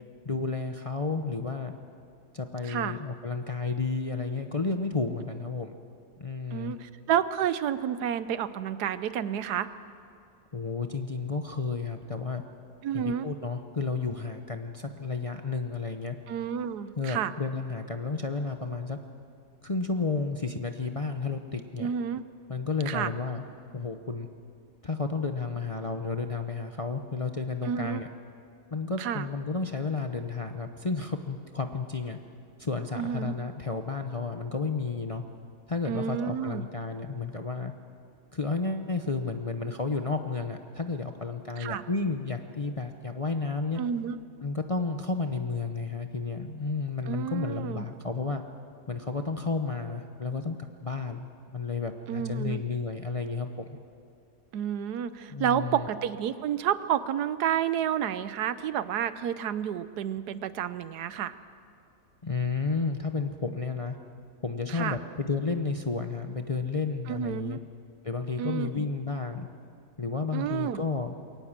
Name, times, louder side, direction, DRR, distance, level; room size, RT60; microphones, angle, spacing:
voice 1, 0.2-1.7 2.3-5.8 6.2-6.8 10.5-12.4 12.9-16.2 17.0-19.0 19.6-21.9 22.5-23.4 23.7-24.3 24.8-28.1 28.7-32.2 32.6-35.2 35.7-37.7 38.3-43.8 44.4-48.4 48.9-51.3 51.5-53.6 55.3-55.9 62.2-64.0 64.4-67.6 68.0-69.5 70.0-71.4, left 4 dB, 30° left, 5 dB, 0.6 m, -32 dB
voice 2, 2.6-3.0 6.5-9.7 12.8-13.3 16.3-17.3 21.8-22.2 22.9-23.1 27.6-28.0 29.0-29.3 33.0-33.4 35.9-36.6 41.6-41.8 43.8-44.2 47.1-47.9 52.1-52.6 54.5-61.3 64.7-65.0 67.1-67.6 68.4-68.9 70.3-70.8, right 9 dB, 90° right, 14 dB, 1.3 m, -30 dB
22.5 x 18.0 x 7.5 m, 2.4 s
omnidirectional pair, 1.7 m